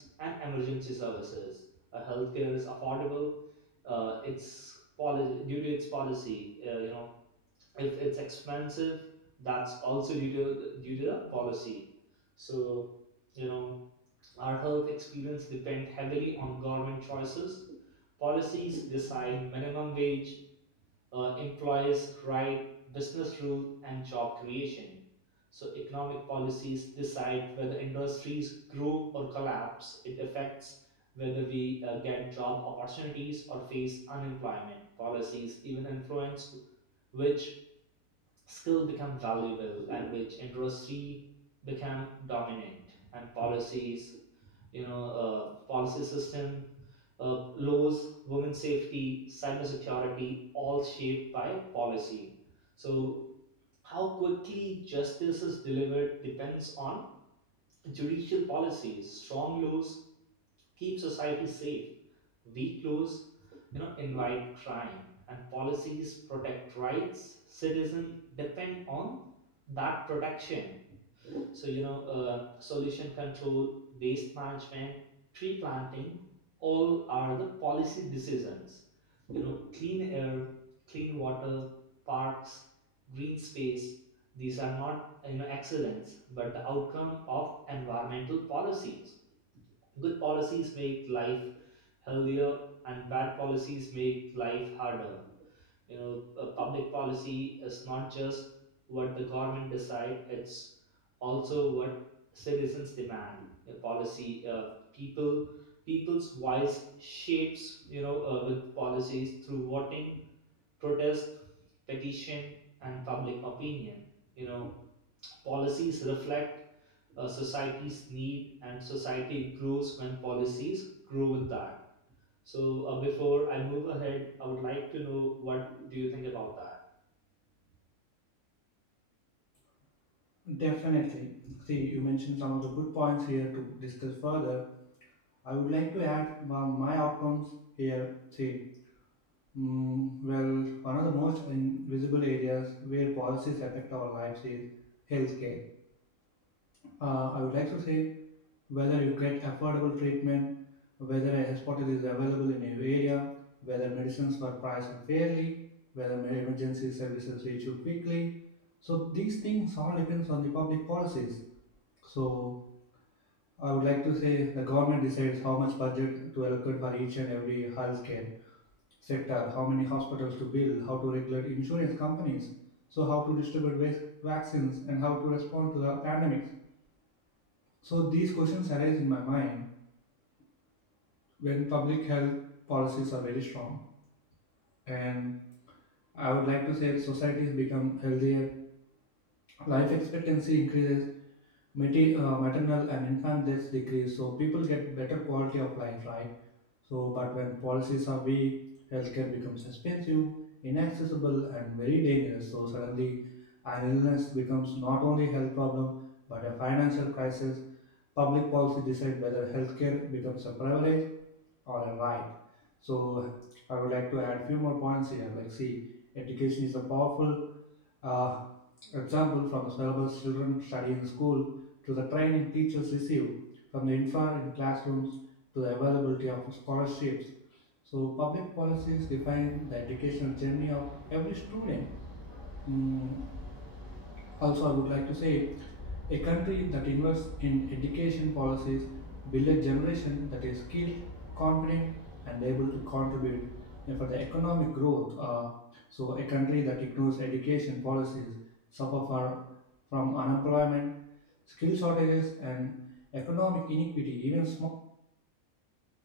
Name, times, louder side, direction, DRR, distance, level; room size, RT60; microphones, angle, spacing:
voice 1, 0.0-1.6 1.9-3.3 3.8-7.1 7.7-9.0 9.4-11.8 12.4-12.9 13.3-13.7 14.3-17.6 18.2-20.4 21.1-25.0 25.5-30.7 31.2-36.5 37.1-37.5 38.5-41.2 41.6-44.1 44.7-46.6 47.2-52.3 52.8-53.2 53.8-57.0 57.8-59.9 60.8-61.8 62.5-63.2 63.7-69.2 69.7-70.7 71.2-75.0 75.3-76.1 76.6-78.8 79.3-80.5 80.9-81.7 82.1-82.6 83.1-83.9 84.3-89.1 90.0-91.5 92.0-95.2 95.9-98.4 98.9-100.6 101.2-101.9 102.3-105.4 105.9-110.2 110.8-111.2 111.9-112.5 112.8-114.0 114.4-114.7 115.4-116.5 117.2-121.7 122.5-126.7, right 3 dB, 70° right, -5 dB, 0.9 m, -35 dB
voice 2, 130.4-131.3 131.6-134.6 135.4-137.5 137.8-138.1 138.4-138.6 139.5-144.6 145.1-145.6 147.0-148.1 148.7-150.5 151.0-153.3 153.6-155.5 155.9-158.3 158.8-161.4 162.0-162.5 163.6-168.3 169.0-172.5 173.0-176.4 177.8-179.7 181.4-182.3 182.7-183.8 184.9-185.3 186.1-188.5 189.7-191.0 191.7-196.2 196.9-198.5 198.9-200.3 200.6-203.2 203.6-205.9 206.3-207.6 208.2-211.0 211.7-212.2 212.8-213.3 213.7-215.8 216.1-217.4 218.0-218.4 218.9-221.4 221.8-223.3 223.7-225.1 225.5-227.1 227.9-230.8 231.1-231.9 232.6-233.2 234.4-235.7 236.1-238.8 239.2-240.9 241.4-241.9 242.2-243.4 243.9-245.5 246.0-248.3 248.7-249.3 249.9-250.9 251.6-252.7 253.1-254.7, left 1 dB, 65° left, -5 dB, 0.8 m, -30 dB
sound 1, 228.7-244.7, left 1 dB, 25° right, 0.7 m, -44 dB
2.5 x 2.1 x 2.4 m, 0.79 s
omnidirectional pair, 1.6 m